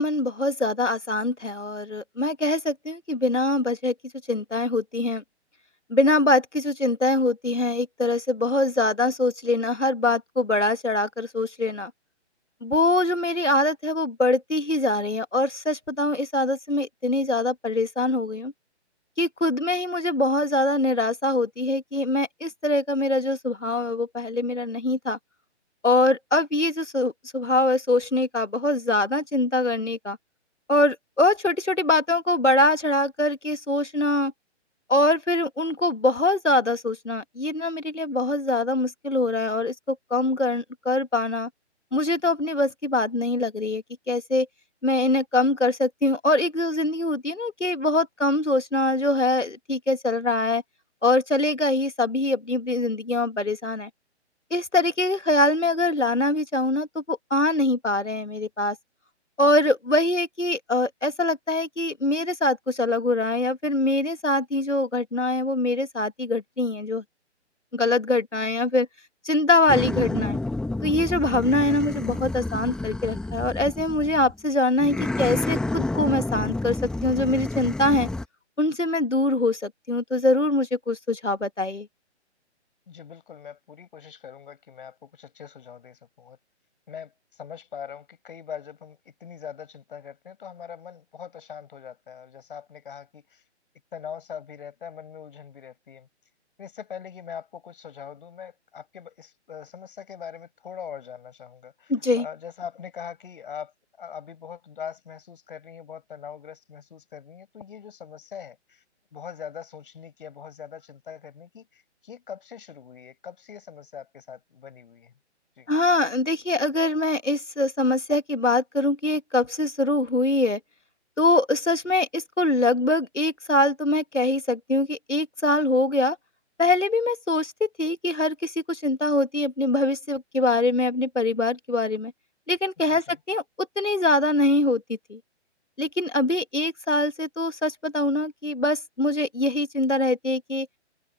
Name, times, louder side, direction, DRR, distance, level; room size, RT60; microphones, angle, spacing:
voice 1, 0.0-3.9 4.3-5.2 5.9-11.9 12.6-18.5 19.2-25.2 25.8-30.2 30.7-34.3 34.9-41.5 41.9-44.5 44.8-50.6 51.0-53.9 54.5-58.8 59.4-67.0 67.7-68.9 69.2-70.4 70.8-78.1 78.6-81.9 101.9-102.2 115.7-120.6 121.2-126.2 126.6-132.1 132.5-134.8 135.1-135.2 135.8-140.7, left 2 dB, 85° left, 2.3 m, -23 dB
sound 1, 69.7-74.3 74.8-78.3, left 2 dB, ahead, 1.9 m, -29 dB
voice 2, 82.9-86.4 86.9-93.4 93.9-96.1 96.6-108.8 109.1-115.1 115.6-115.7 132.8-133.2, left 8 dB, 50° left, 7.0 m, -41 dB
open air
figure-of-eight pair, 140°, 35 cm